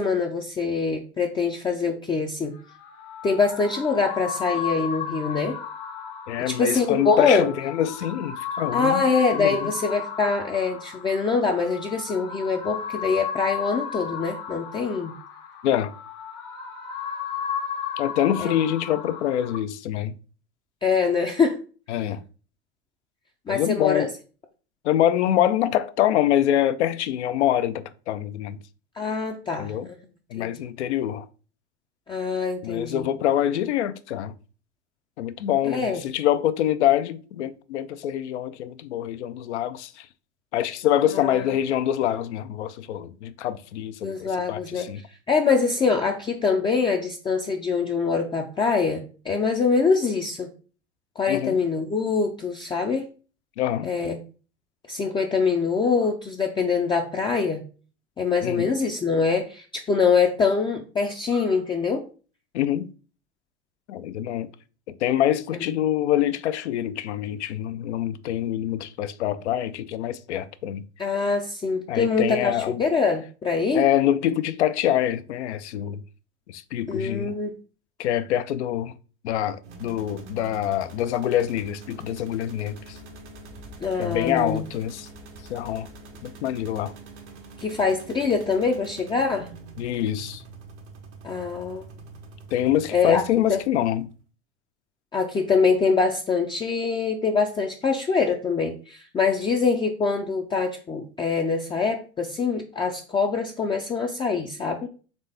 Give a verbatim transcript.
semana você pretende fazer o quê, assim? Tem bastante lugar para sair aí no Rio, né? É, Tipo mas assim, o quando tá bom. chovendo assim, fica ruim. Ah, é, daí Hum. você vai ficar é, chovendo, não dá, mas eu digo assim, o Rio é bom porque daí é praia o ano todo, né? Não tem. É, até no frio a gente vai pra praia às vezes também. É, né? É, mas Mas é você mora. bom. Eu moro, não moro na capital não, mas é pertinho, é uma hora da capital mais ou menos, Ah, tá. entendeu? Ah, É mais no entendi. interior. Ah, Mas eu entendi. vou pra lá direto, cara. É muito bom. Se É. tiver oportunidade, vem, vem pra essa região aqui, é muito boa, região dos lagos. Acho que você vai gostar mais da Ah, região dos lagos mesmo, igual você falou, de Cabo Frio, essa, dos essa lagos, parte né? assim. É, mas assim, ó, aqui também a distância de onde eu moro pra praia é mais ou menos isso. Quarenta Uhum. minutos, sabe? Aham. Cinquenta minutos, dependendo da praia. É mais ou Uhum. menos isso, não é? Tipo, não é tão pertinho, entendeu? Uhum. Ah, ainda não. Eu tenho mais curtido o rolê de cachoeira ultimamente. Não, não tenho ido muito mais pra praia, que aqui é mais perto pra mim. Ah, sim. Tem Aí muita tem a, o- cachoeira por aí? é, no Pico de Itatiaia, conhece o- os picos de, Hum, que é perto do, da, do, da, das Agulhas Negras, Pico das Agulhas Negras. É ah, bem não. alto esse serrão. Muito maneiro lá. Que faz trilha também para chegar? Isso. Ah, Tem umas que é, faz, tem aqui, umas ta- que não. aqui também tem bastante, tem bastante cachoeira também. Mas dizem que quando tá, tipo, é, nessa época, assim, as cobras começam a sair, sabe?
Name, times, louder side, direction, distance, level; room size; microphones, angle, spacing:
voice 1, 0.0-2.5 3.2-5.6 6.5-7.5 8.7-15.1 18.4-18.5 20.8-21.6 23.5-24.1 29.0-30.0 30.4-30.5 32.1-33.1 35.6-36.0 41.1-41.4 44.0-44.9 45.3-50.5 51.2-53.1 53.8-54.2 54.9-57.6 58.2-62.0 71.0-73.9 76.9-77.5 83.8-84.7 87.6-89.5 91.2-91.9 92.9-93.2 93.5-93.6 95.1-104.9, left 5 dB, 15° left, 0.4 m, -24 dB
sound 1, 2.6-19.6, left 7 dB, 55° left, 1.1 m, -34 dB
voice 2, 6.3-9.0 9.3-9.7 15.6-15.9 18.0-20.2 21.9-22.2 23.5-24.1 24.8-28.6 29.6-29.9 30.3-31.2 32.6-34.3 35.2-40.0 40.5-45.0 51.3-51.6 53.6-53.9 58.4-58.7 62.5-62.9 63.9-64.5 65.0-70.8 71.9-72.8 73.7-76.0 76.5-77.3 78.0-78.9 79.2-83.0 84.0-85.1 85.5-85.9 86.2-86.9 89.8-90.4 92.5-94.1, left 11 dB, 80° left, 0.5 m, -25 dB
sound 2, 79.6-94.1, right 3 dB, 85° right, 1.1 m, -45 dB
4.1 x 3.3 x 3.3 m
hypercardioid pair, 90°, 34 cm